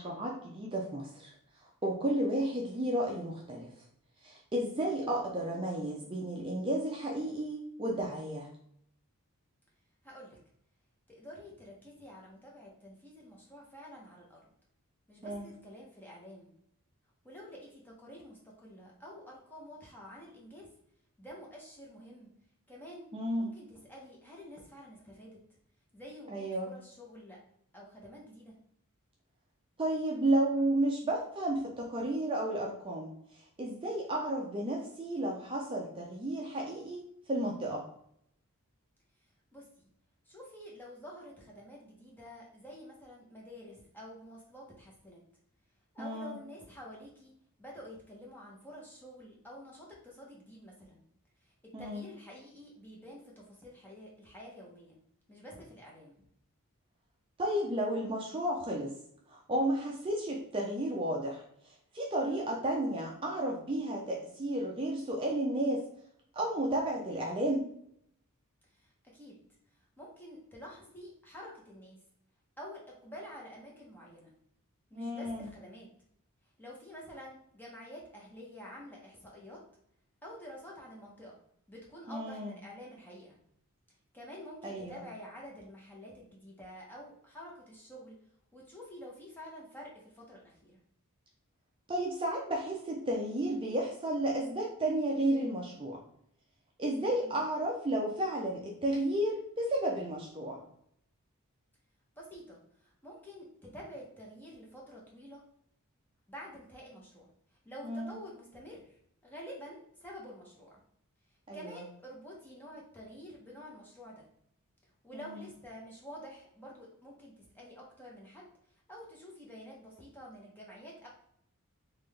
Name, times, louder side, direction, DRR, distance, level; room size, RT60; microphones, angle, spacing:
voice 1, 0.0-1.3 1.8-3.7 4.2-8.5 15.2-15.5 23.1-23.5 26.3-26.7 29.8-33.1 33.6-37.0 37.3-37.8 46.0-46.3 51.7-52.1 57.4-58.9 59.3-61.4 61.9-65.8 66.3-67.7 74.9-75.5 82.1-82.5 84.6-85.0 91.9-96.0 96.8-100.6 107.8-108.1 111.5-111.8 115.2-115.4, right 1 dB, 25° right, -2 dB, 0.5 m, -32 dB
voice 2, 10.0-10.4 11.1-14.4 15.1-16.5 17.2-20.7 21.2-22.3 22.7-23.1 23.4-25.4 25.9-27.4 27.7-28.5 39.5-39.9 40.2-45.2 45.9-47.3 47.6-51.0 51.4-55.0 55.3-56.2 68.7-69.4 70.0-72.0 72.6-74.3 74.9-75.9 76.6-79.6 80.2-81.4 81.7-83.4 84.1-88.2 88.5-90.8 97.2-97.4 102.2-105.4 106.3-107.3 107.6-109.0 109.2-110.8 111.5-114.3 115.0-121.1, equal, 10° left, -3 dB, 0.9 m, -49 dB
3.8 x 2.5 x 3.3 m, 0.69 s
head